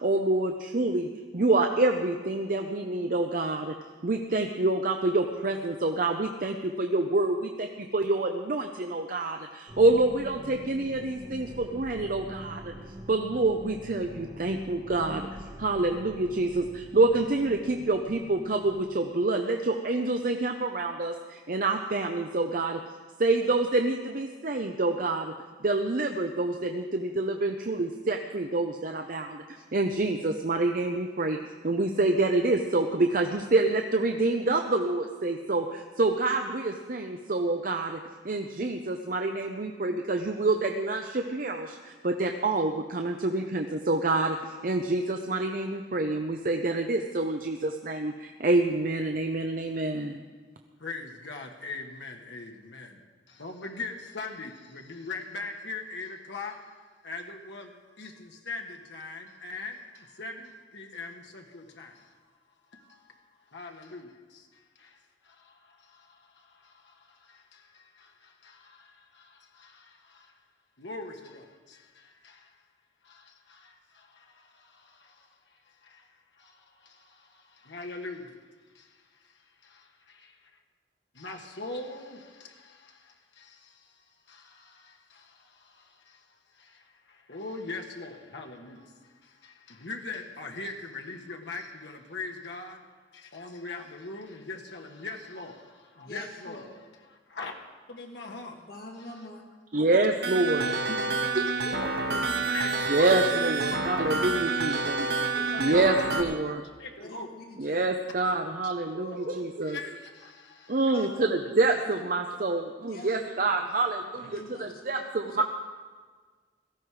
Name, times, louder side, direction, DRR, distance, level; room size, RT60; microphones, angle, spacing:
voice 1, 0.0-3.7 4.0-12.7 13.1-15.3 15.6-22.8 23.2-25.3 25.6-29.4 29.7-31.4 31.6-38.0 38.2-50.2 99.7-100.7 101.4-101.5 102.9-105.3 105.6-106.6 107.6-109.8 110.7-115.4, right 2 dB, 50° right, 4 dB, 0.7 m, -27 dB
sound 1, 9.7-18.9, equal, 25° right, 1.3 m, -44 dB
voice 2, 50.8-53.0 53.3-62.1 62.7-70.4 70.8-72.6 73.0-78.4 78.7-80.6 81.1-92.8 93.1-97.5 97.9-98.6 98.9-99.3 100.6-101.0 102.5-103.1 103.7-103.8 105.5-105.8 106.8-107.3 108.6-108.7 109.6-110.9, left 3 dB, 85° left, 2 dB, 1.5 m, -42 dB
voice 3, 96.1-96.8 98.3-99.4 101.6-102.3 102.6-102.8 105.3-105.5 107.0-107.9 108.9-109.5 110.9-111.8 112.9-113.6 114.2-115.1, equal, 55° left, 1 dB, 2.2 m, -44 dB
Horror Chase (Loop), 100.2-106.2, right 3 dB, 70° right, 1.4 m, -28 dB
17.0 x 14.0 x 4.8 m, 1.5 s
head